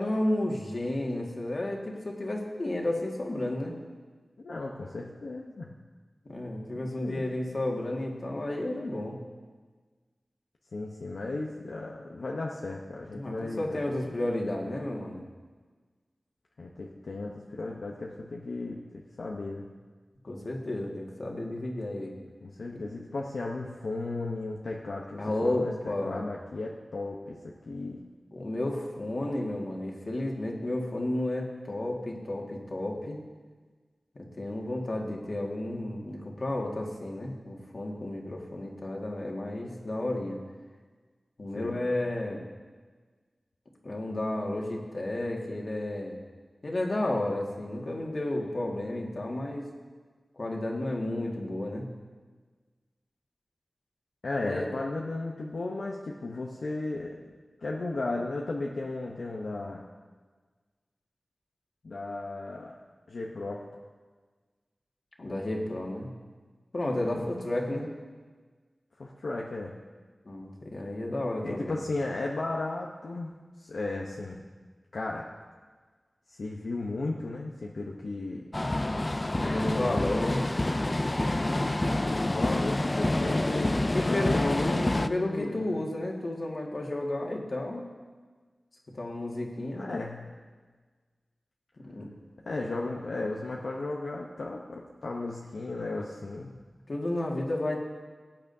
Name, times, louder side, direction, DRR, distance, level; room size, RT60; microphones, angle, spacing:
voice 1, 0.0-3.7 6.3-9.2 13.1-15.2 20.2-22.1 22.7-22.8 25.2-26.2 28.3-33.2 34.2-40.4 41.4-42.4 43.8-46.2 46.6-49.7 50.3-51.9 54.4-54.7 65.2-66.1 66.7-67.9 70.3-71.8 79.5-80.4 83.9-84.4 84.9-87.9 88.9-89.9 91.8-92.1 96.9-97.8, left 1 dB, 60° left, -1 dB, 1.8 m, -32 dB
voice 2, 4.4-5.7 6.8-7.3 10.7-13.8 16.6-19.7 22.4-28.0 41.5-41.8 54.2-57.2 57.6-59.8 61.8-62.8 63.1-63.7 69.0-69.7 71.4-74.4 74.9-75.3 76.3-78.5 79.4-80.1 82.1-85.6 89.7-90.3 92.5-96.6, left 2 dB, 80° left, -2 dB, 0.8 m, -35 dB
sound 1, 78.5-85.1, left 1 dB, 30° left, 0.4 m, -27 dB
17.5 x 8.7 x 2.7 m, 1.4 s
wide cardioid pair, 50°, 0 cm